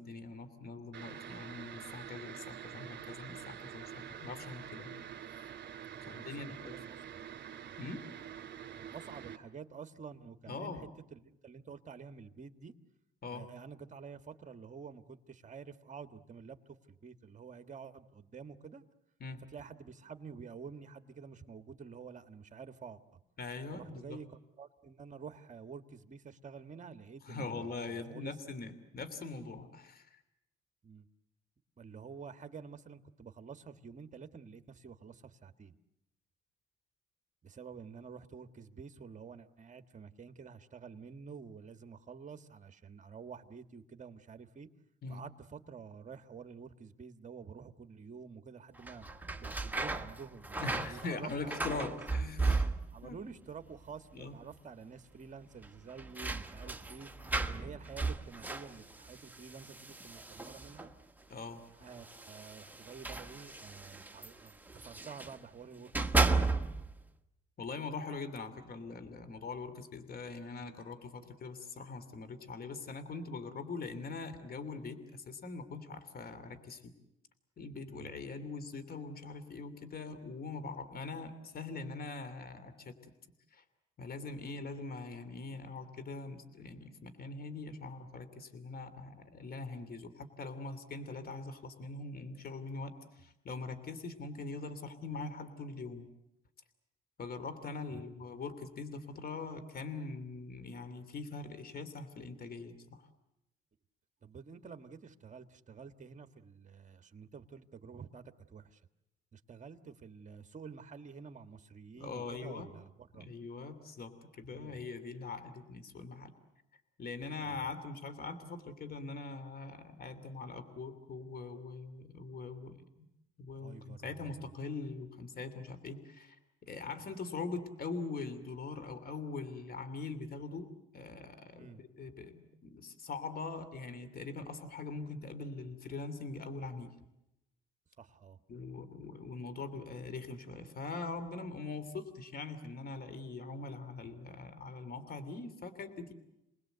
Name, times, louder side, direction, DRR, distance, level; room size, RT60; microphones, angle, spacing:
voice 1, 0.0-5.0 6.1-6.7 7.8-8.0 10.5-10.8 13.2-13.4 19.2-19.4 23.4-24.2 27.2-30.2 45.0-45.2 50.6-52.7 53.0-53.2 54.1-54.3 61.3-61.6 67.6-76.9 77.6-82.9 83.5-83.6 84.0-96.1 97.2-103.0 112.0-112.7 113.1-116.3 117.0-122.8 123.4-126.4 126.6-130.7 130.9-136.9 138.5-146.1, left 3 dB, 50° left, 12 dB, 3.0 m, -42 dB
sound 1, 0.9-9.4, right 9 dB, 60° right, 2.3 m, -46 dB
voice 2, 5.9-7.2 8.7-12.7 13.3-18.8 19.5-23.0 23.7-28.3 30.8-31.1 31.8-35.7 37.4-44.7 45.1-49.1 49.4-52.0 52.9-60.9 61.8-66.5 77.9-78.1 97.9-98.0 104.2-108.8 109.3-113.3 114.5-114.8 117.4-117.7 123.6-124.4 131.6-131.8 138.0-138.4, right 6 dB, 40° right, 9 dB, 1.7 m, -49 dB
sound 2, 48.8-53.2 53.4-54.1 54.4-54.5 55.6-61.0 61.9-65.4 65.8-67.0, right 3 dB, 10° right, 1.4 m, -35 dB
28.5 x 20.0 x 8.1 m, 0.87 s
cardioid pair, 90°, 20 cm